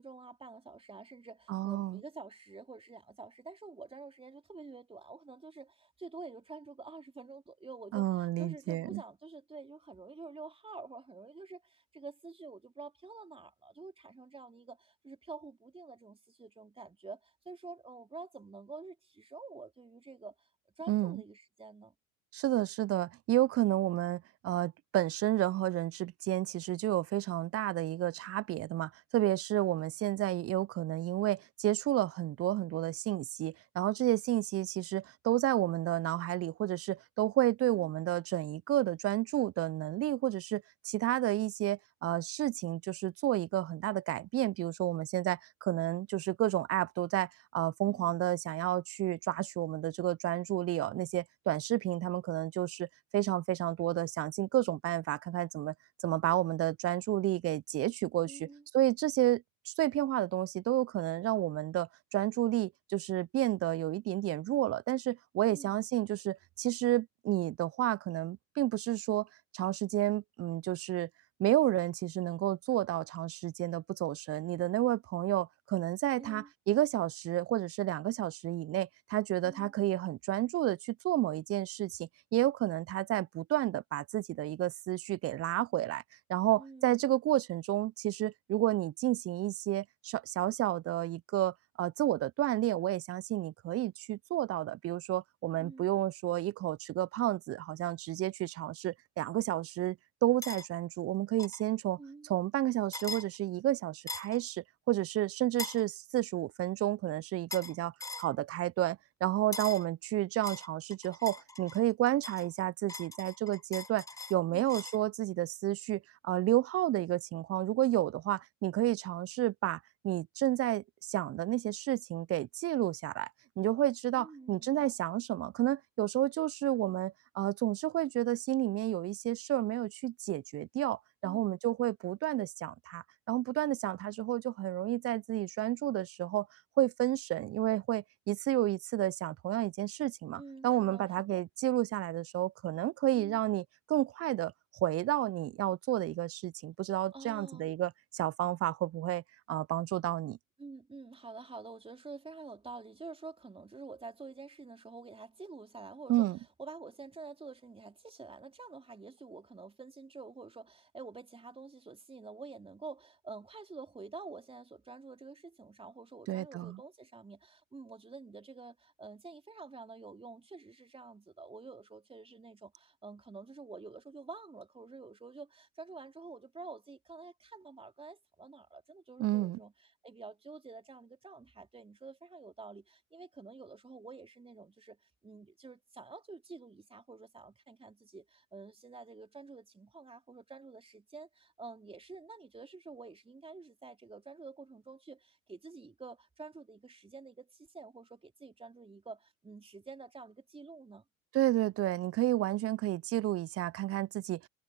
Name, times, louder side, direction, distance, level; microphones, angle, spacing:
voice 1, 0.0-20.5 20.8-21.9 37.6-37.9 47.8-48.1 58.3-58.6 65.5-65.8 76.2-76.5 79.4-79.7 86.6-87.0 95.6-95.9 102.0-102.3 124.2-124.9 131.2-131.4 140.4-141.4 143.1-143.4 147.1-147.7 150.6-179.7 180.0-201.0, right 4 dB, 15° right, 2.9 m, -48 dB
voice 2, 1.5-2.0 7.9-9.0 20.9-21.2 22.3-52.9 53.1-55.7 56.0-58.5 58.7-69.3 69.5-71.1 71.4-86.0 86.3-100.0 100.2-102.0 102.2-107.9 108.2-114.0 114.3-123.3 123.6-136.5 136.8-144.5 144.8-149.2 149.5-150.4 156.1-156.4 166.3-166.8 179.2-179.6 201.3-204.5, right 14 dB, 35° right, 0.8 m, -31 dB
sound 1, 100.4-100.7 101.4-101.6 102.9-103.3 104.1-104.4 105.6-105.8 107.5-107.7 108.0-108.3 109.5-109.9 110.4-111.8 112.2-115.0, left 3 dB, 10° left, 1.5 m, -41 dB
hypercardioid pair, 85°, 42 cm